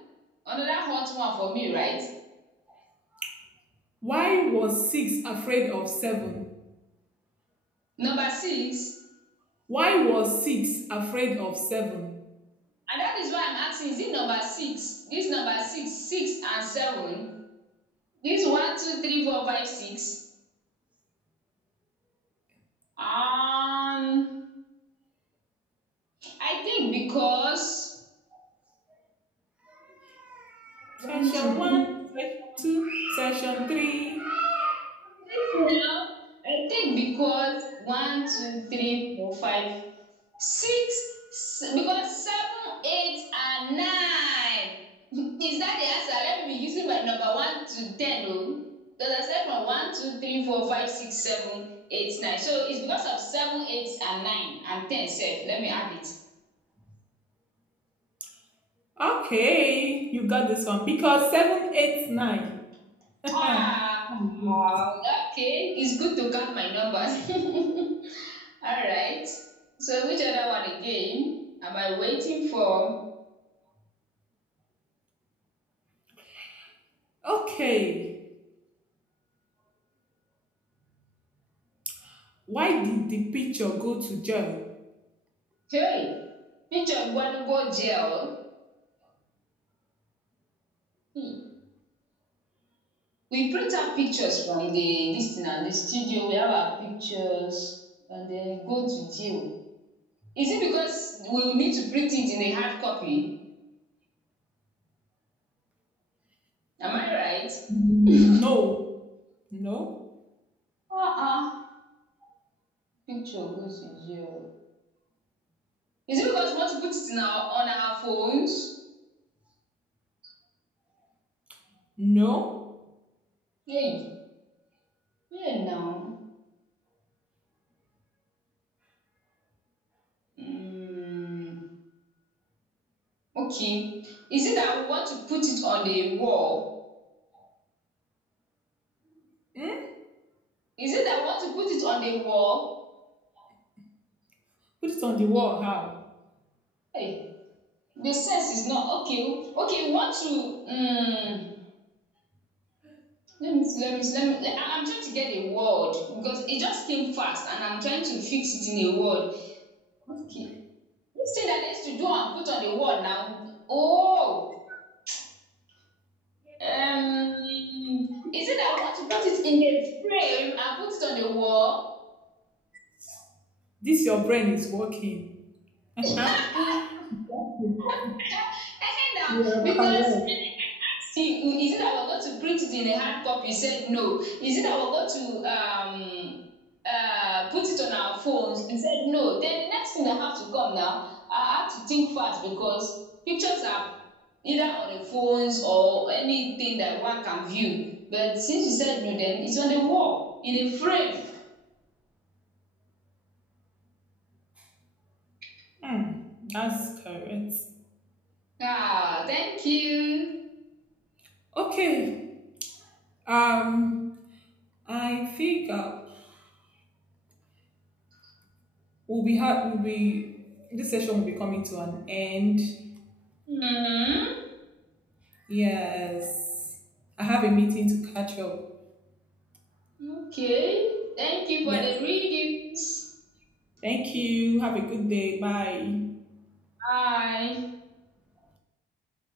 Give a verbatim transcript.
Another hot one for me, right? Why was six afraid of seven? Number six. Why was six afraid of seven? And that is why I'm asking, is it number six? This number six, six and seven. This one, two, three, four, five, six. Um, I think because Section one, section two, section three. No, I think because one, two, three, four, five, six, because seven, eight, and nine. Is that the answer? Let me be using my number one to ten. Oh, because I said from one, two, three, four, five, six, seven, eight, nine. So it's because of seven, eight, and nine, and ten. Self. Let me add it. Okay, you got this one because seven, eight, nine. Ah, wow. Okay, it's good to count my numbers. All right. So which other one again am I waiting for? Okay. Why did the picture go to jail? Hey, picture wanna go jail. Hmm. We print out pictures from the this thing and the studio. We have our pictures and then go to jail. Is it because we will need to print it in a hard copy? Am I right? No. No. Uh-uh. Picture goes to jail. Is it because we want to put it in our, on our phones? No. Hey. Yeah, now. Mm. Okay. Is it that we want to put it on the wall? Hmm? Is it that we want to put it on the wall? Put it on the wall, how? Hey. The sense is not okay. Okay, we want to. Um, let me let me let me. I- I'm trying to get a word because it just came fast, and I'm trying to fix it in a word. Okay. This thing that needs to do and put on the wall now. Oh. Um. Is it that I want to put it in a frame and put it on the wall? This your brain is working. Now, because see, is it that we're going to print it in a hard copy? You said no. Is it that we're going to um uh put it on our phones? You said no. Then the next thing that have to come now, I have to think fast because pictures are either on the phones or anything that one can view. But since you said no, then it's on the wall in a frame. Hmm, that's correct. Ah, thank you. Okay. Um, I think uh, we'll be ha- we'll be this session will be coming to an end. Hmm. Yes, I have a meeting to catch up. Okay. Thank you for Yeah. the readings. Thank you. Have a good day. Bye. Bye.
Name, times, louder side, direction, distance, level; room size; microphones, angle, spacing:
voice 1, 0.5-2.0 8.0-8.9 12.9-17.2 18.2-20.1 23.0-24.3 26.2-27.9 31.0-31.8 35.2-36.0 36.4-39.8 40.4-41.0 41.3-44.7 45.1-48.6 49.0-51.6 51.9-56.1 63.3-69.4 69.8-71.3 71.6-72.9 85.7-86.1 86.7-88.3 91.1-91.3 93.3-97.7 98.1-99.5 100.4-103.2 106.8-107.6 108.1-108.4 110.9-111.5 113.1-114.4 116.1-118.7 123.7-124.0 125.3-126.1 130.4-131.6 133.3-136.6 140.8-142.6 146.9-147.2 148.0-151.5 153.4-159.6 160.3-160.5 161.1-163.4 163.7-164.4 165.1-165.2 166.6-171.8 176.0-176.8 177.8-186.3 186.8-192.9 193.3-193.9 194.4-197.8 198.1-200.2 200.4-201.4 208.6-210.3 223.5-224.3 230.0-230.9 231.2-233.0 236.8-237.6, right 2 dB, 50° right, 1.1 m, -27 dB
voice 2, 4.0-6.4 9.7-12.2 28.3-28.4 30.1-31.9 32.1-32.3 32.5-35.7 38.2-38.4 59.0-62.6 63.2-63.7 64.1-64.6 76.3-76.7 77.2-78.2 82.0-82.2 82.5-84.7 107.7-108.8 109.5-110.0 122.0-122.6 139.6-139.9 144.8-146.0 164.7-164.8 166.6-166.8 168.7-169.3 173.1-173.2 173.8-175.3 176.0-176.8 177.3-177.8 179.3-180.2 205.8-207.6 211.5-212.2 212.6-212.7 213.3-214.1 214.9-216.0 219.1-220.3 220.7-222.7 225.5-226.4 227.2-228.6 231.6-231.9 233.8-236.1, equal, 5° right, 0.5 m, -26 dB
3.1 x 3.0 x 3.0 m
cardioid pair, 90°, 20 cm